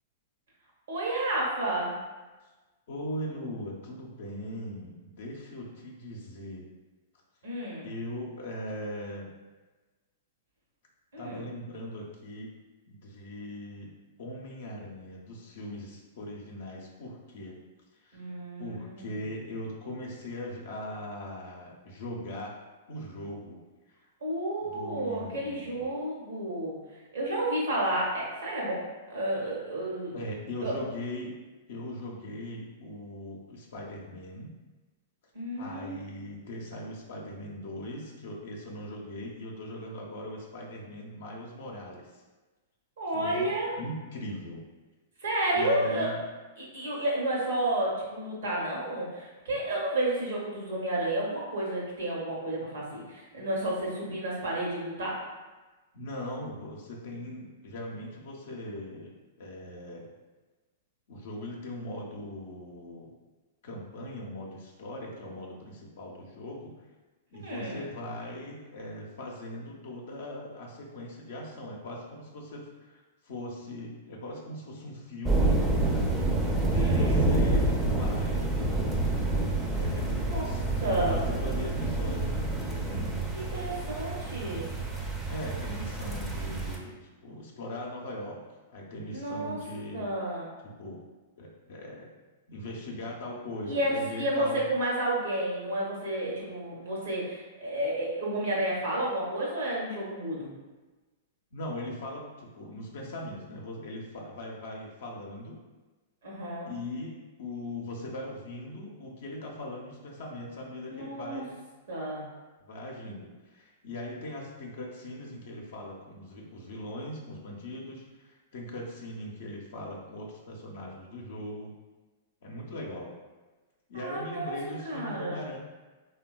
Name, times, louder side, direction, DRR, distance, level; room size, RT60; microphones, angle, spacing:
voice 1, 0.9-1.9 7.4-7.9 11.1-11.4 18.1-19.1 24.2-26.7 27.1-28.8 29.1-30.1 30.6-30.8 35.3-36.4 43.0-43.8 45.2-46.1 46.6-55.2 67.4-67.9 76.7-77.2 80.2-81.2 83.3-84.7 89.1-89.6 89.9-90.5 93.7-100.5 106.2-106.7 110.9-111.4 111.9-112.2 123.9-124.5 124.8-125.5, right 1 dB, 80° right, -4 dB, 0.8 m, -31 dB
voice 2, 2.9-6.7 7.8-9.3 11.2-12.5 12.9-13.9 14.2-17.6 17.9-18.2 18.6-22.6 22.9-23.6 23.9-24.0 24.6-25.9 30.1-31.3 31.7-34.5 35.6-42.2 43.1-43.5 43.8-44.6 45.5-46.2 55.9-59.1 59.4-60.1 61.1-63.1 63.6-66.7 67.3-75.6 76.7-78.7 79.7-80.6 81.1-83.3 85.3-88.4 88.7-90.1 90.6-91.0 91.4-92.1 92.5-94.7 101.5-105.6 106.7-111.6 112.7-121.7 122.4-123.1 123.9-125.6, left 1 dB, 65° left, -2 dB, 0.5 m, -40 dB
sound 1, 75.2-86.8, right 2 dB, 10° right, 0.4 m, -28 dB
3.0 x 2.2 x 2.2 m, 1.2 s
hypercardioid pair, 110°, 0 cm